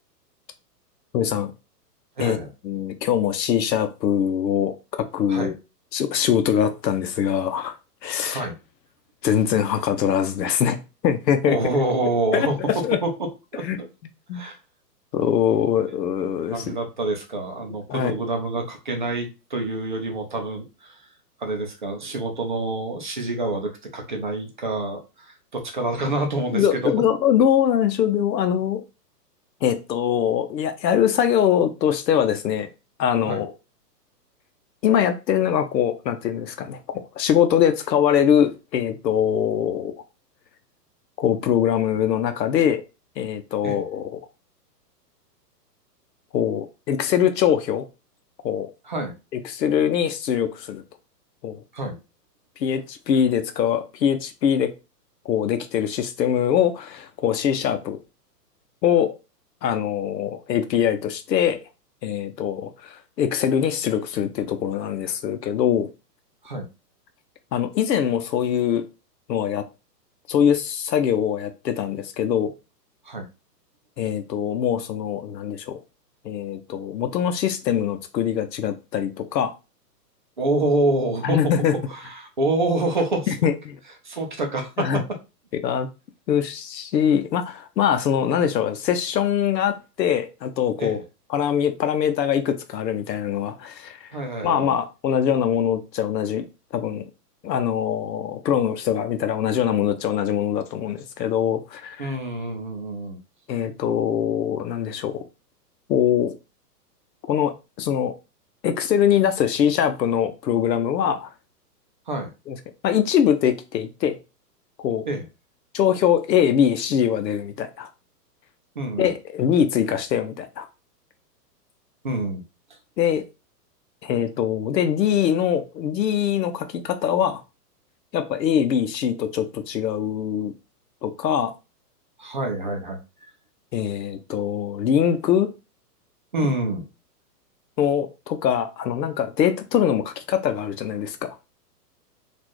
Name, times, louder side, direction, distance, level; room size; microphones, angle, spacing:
voice 1, 1.1-1.5 2.2-2.4 2.6-5.5 5.9-7.8 8.0-8.5 9.2-10.8 11.0-11.6 12.3-13.0 13.6-13.8 14.3-14.4 15.1-16.8 17.9-18.1 26.5-28.8 29.6-32.7 33.0-33.5 34.8-39.9 41.2-42.8 43.2-44.2 46.3-47.8 48.4-48.7 49.3-50.8 51.4-51.6 52.6-54.7 55.2-58.0 58.8-59.2 59.6-61.6 62.0-65.9 67.5-68.8 69.3-69.6 70.3-72.5 74.0-75.8 76.2-79.5 81.2-81.7 83.3-83.5 84.8-85.0 85.6-85.9 86.3-91.0 91.3-94.1 94.4-96.5 96.7-97.0 97.4-102.2 103.5-105.2 105.9-106.3 107.3-107.5 107.8-108.1 108.6-111.3 112.5-112.6 112.8-114.2 114.8-115.0 115.7-117.9 119.0-120.7 123.0-123.2 124.0-127.4 128.1-130.5 131.0-131.5 133.7-135.5 137.8-141.4, left 9 dB, 85° left, 0.8 m, -22 dB
voice 2, 2.2-2.5 5.3-5.5 8.1-8.5 11.5-12.6 13.0-13.1 13.5-13.9 14.3-14.6 16.5-21.0 21.4-26.9 33.2-33.4 43.6-43.8 48.9-49.1 51.7-52.0 66.4-66.7 73.1-73.3 80.4-81.4 81.9-83.3 84.0-85.0 90.8-91.0 94.1-94.7 102.0-103.2 112.1-112.3 115.1-115.2 118.8-119.1 122.0-122.4 132.2-133.0 136.3-136.8, right 2 dB, 30° right, 0.5 m, -27 dB
4.1 x 2.5 x 3.0 m
hypercardioid pair, 170°, 49 cm